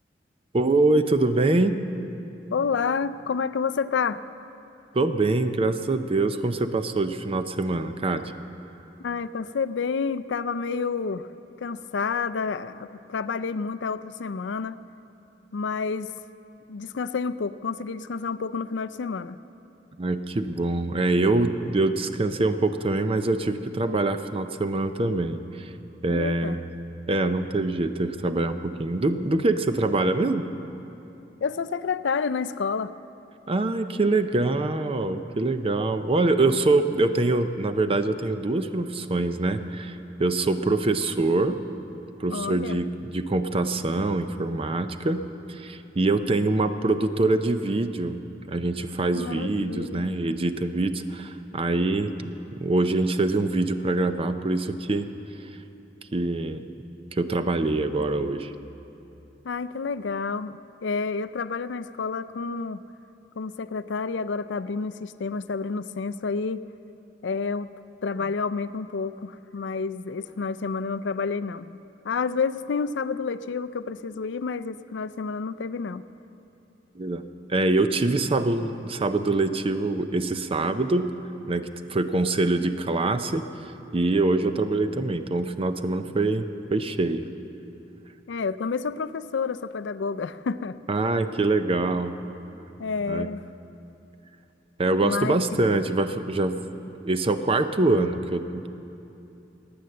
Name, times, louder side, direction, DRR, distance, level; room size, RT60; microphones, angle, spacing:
voice 1, 0.5-1.8 4.9-8.2 20.0-25.7 26.0-26.6 27.1-30.5 33.5-41.6 42.2-45.2 45.5-55.1 56.1-56.7 57.1-58.5 77.0-77.2 77.5-81.1 81.5-83.4 83.9-86.5 86.7-87.2 90.9-92.2 93.1-93.3 94.8-96.6 97.0-98.7, right 2 dB, 30° right, 9 dB, 0.6 m, -24 dB
voice 2, 2.5-4.2 9.0-11.3 11.6-14.8 15.5-16.1 16.7-19.4 26.1-26.6 31.4-32.9 42.3-42.8 49.1-50.1 59.4-62.8 63.4-66.6 67.2-67.7 68.0-76.0 88.3-90.8 92.8-93.4 95.0-95.6, left 5 dB, 75° left, 15 dB, 0.4 m, -29 dB
16.0 x 9.5 x 7.7 m, 2.8 s
head